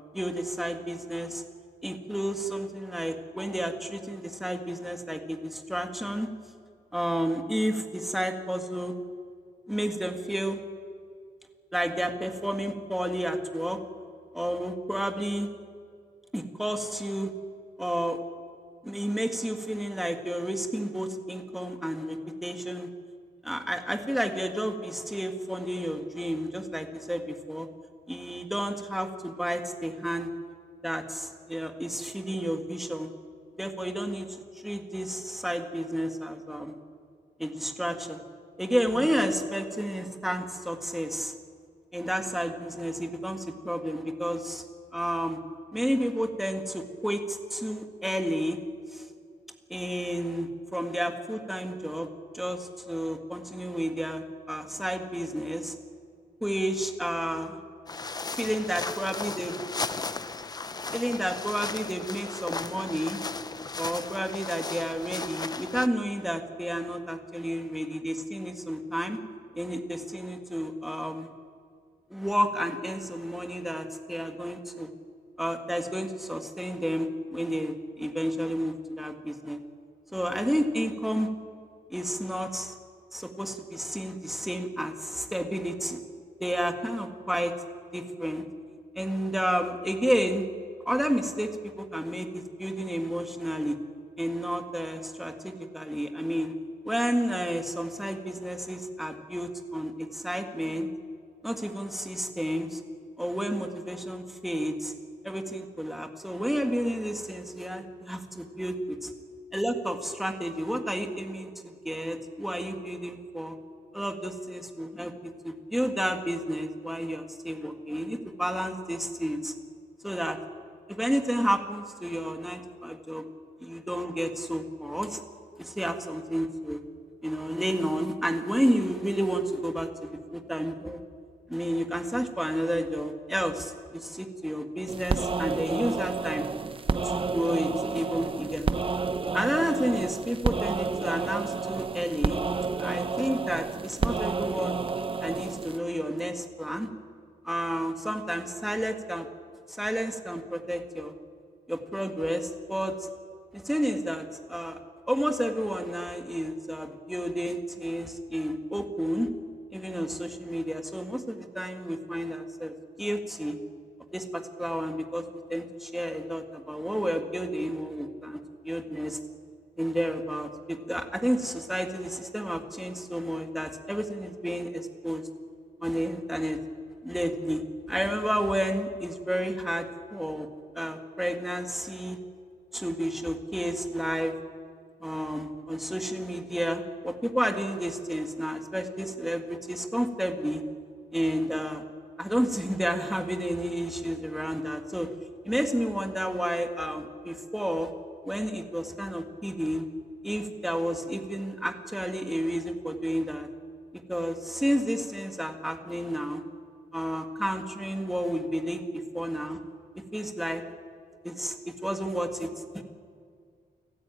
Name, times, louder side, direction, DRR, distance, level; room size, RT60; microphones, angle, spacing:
voice 1, 0.1-1.4 1.8-6.3 6.9-8.9 9.7-10.6 11.7-13.8 14.3-15.5 16.3-17.3 17.8-18.2 18.8-22.9 23.4-27.7 28.1-30.3 30.8-33.1 33.6-36.8 37.4-38.2 38.6-41.3 41.9-44.6 44.9-45.4 45.7-48.6 48.9-49.1 49.7-52.1 52.3-55.7 56.4-57.6 58.3-59.5 60.9-63.2 63.8-69.2 69.5-71.3 72.1-74.9 75.4-79.6 80.1-81.3 81.9-82.8 83.1-86.0 86.4-87.5 87.9-88.5 88.9-90.5 90.8-93.8 94.2-96.5 96.8-100.9 101.4-102.8 103.2-104.9 105.2-109.0 109.5-113.5 113.9-119.5 120.0-120.4 120.9-123.2 123.6-125.2 125.6-126.8 127.2-131.0 131.5-136.5 137.0-138.7 139.3-142.4 142.8-144.8 145.2-146.9 147.4-149.3 149.7-151.1 151.7-153.1 153.5-154.8 155.1-159.3 159.7-163.6 164.1-165.2 165.5-169.2 169.8-175.2 175.8-176.6 177.0-180.5 180.7-182.2 182.7-184.3 185.0-190.6 191.1-191.8 192.2-195.1 195.4-197.9 198.2-199.9 200.2-203.5 203.9-206.4 206.9-209.6 210.1-210.6 211.2-212.8, equal, ahead, 4 dB, 1.9 m, -31 dB
sound 1, 57.9-65.9, left 3 dB, 25° left, 0.6 m, -36 dB
sound 2, 134.9-145.8, right 4 dB, 30° right, 0.8 m, -30 dB
30.0 x 17.0 x 9.1 m, 2.1 s
wide cardioid pair, 180°, 17 cm